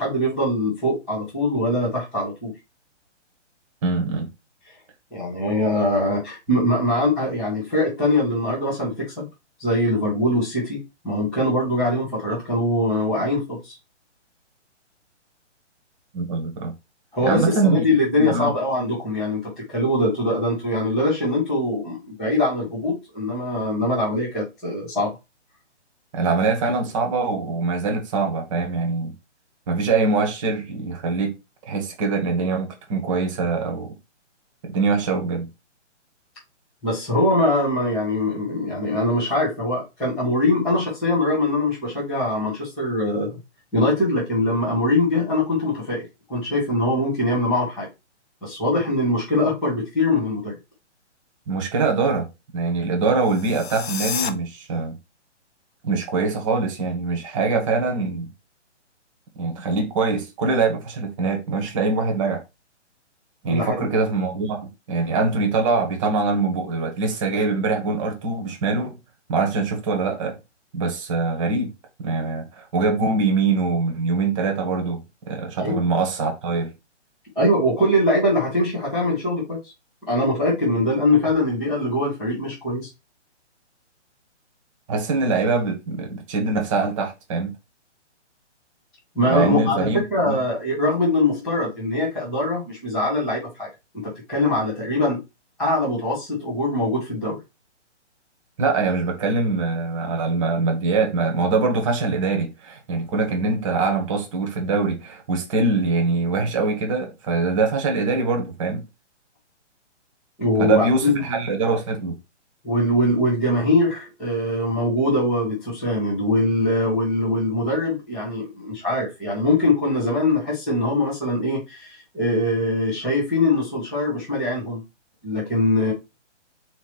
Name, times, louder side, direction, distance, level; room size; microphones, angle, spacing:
voice 1, 0.0-2.5 5.1-9.3 9.6-13.8 17.1-25.1 36.8-43.4 43.7-47.9 48.4-50.5 63.5-63.9 75.6-75.7 77.3-79.6 80.1-82.9 89.1-93.7 93.9-95.2 95.6-97.4 110.4-111.5 112.6-124.8 125.2-125.9, left 1 dB, ahead, 0.4 m, -22 dB
voice 2, 3.8-4.3 16.1-16.7 17.3-17.8 18.2-18.5 26.1-29.1 29.7-31.4 31.7-33.9 34.6-35.5 51.5-52.3 52.5-55.0 55.8-58.3 59.4-62.4 63.4-69.0 69.3-70.3 70.7-71.7 72.0-76.7 84.9-87.6 89.3-90.4 98.6-108.8 110.6-112.2, right 3 dB, 25° right, 1.0 m, -23 dB
sound 1, 53.2-54.3, left 7 dB, 60° left, 0.7 m, -30 dB
4.1 x 2.9 x 4.1 m
hypercardioid pair, 150°, 36 cm